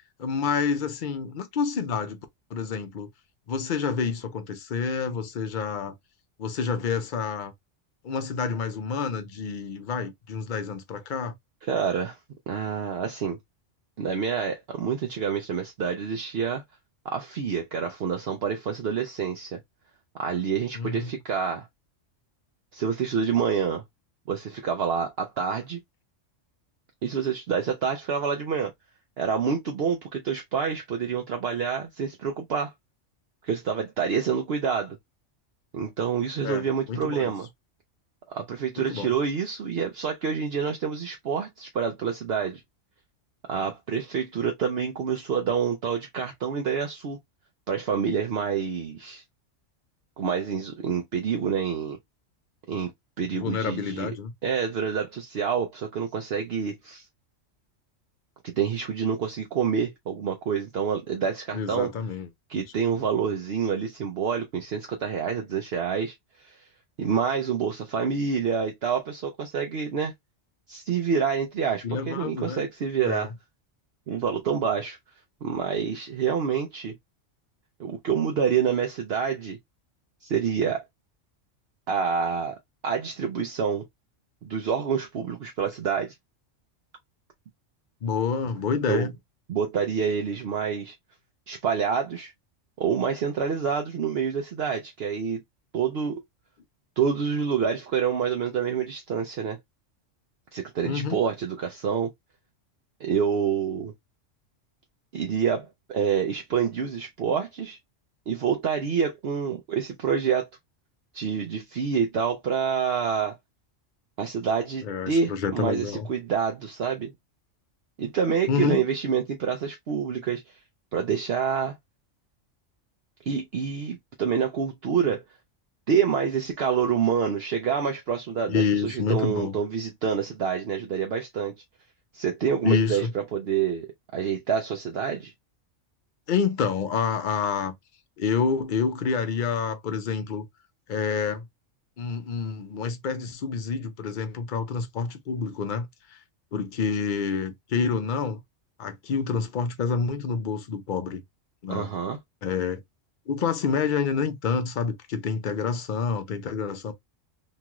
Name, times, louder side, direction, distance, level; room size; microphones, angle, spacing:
voice 1, 0.2-2.2 2.5-3.1 3.5-5.9 6.4-7.5 8.0-11.3 20.7-21.1 36.4-37.3 38.8-39.1 53.3-54.3 61.5-62.3 62.6-62.7 71.8-72.7 73.0-73.3 88.0-89.1 100.8-101.2 114.8-116.1 118.5-118.8 128.5-129.6 132.6-133.1 136.3-137.7 138.2-140.5 140.9-141.5 142.0-146.2 146.5-148.4 148.8-151.2 151.6-151.9 152.4-152.8 153.3-156.9, left 5 dB, 50° left, 0.7 m, -28 dB
voice 2, 11.7-12.2 12.5-13.4 14.0-16.6 17.0-19.6 20.2-21.7 22.7-23.8 24.3-25.8 27.0-28.7 29.2-32.7 33.4-35.0 35.7-37.5 38.3-42.6 43.5-47.2 47.7-49.2 50.2-52.0 52.7-52.9 53.2-54.1 54.4-57.1 58.4-61.9 62.5-66.6 67.0-70.1 70.7-73.3 74.1-75.0 75.4-76.9 77.8-79.6 80.2-80.8 81.9-83.8 84.4-86.1 88.9-89.1 89.5-90.9 91.5-92.3 92.8-95.4 95.7-96.2 97.0-99.6 100.5-102.1 103.0-103.9 105.1-107.8 108.3-110.5 111.1-113.4 114.2-117.1 118.0-120.6 120.9-121.7 123.3-125.2 125.9-131.5 132.1-133.9 134.1-135.3 151.7-152.2, right 7 dB, 60° right, 0.8 m, -27 dB
2.9 x 2.4 x 2.9 m
omnidirectional pair, 1.3 m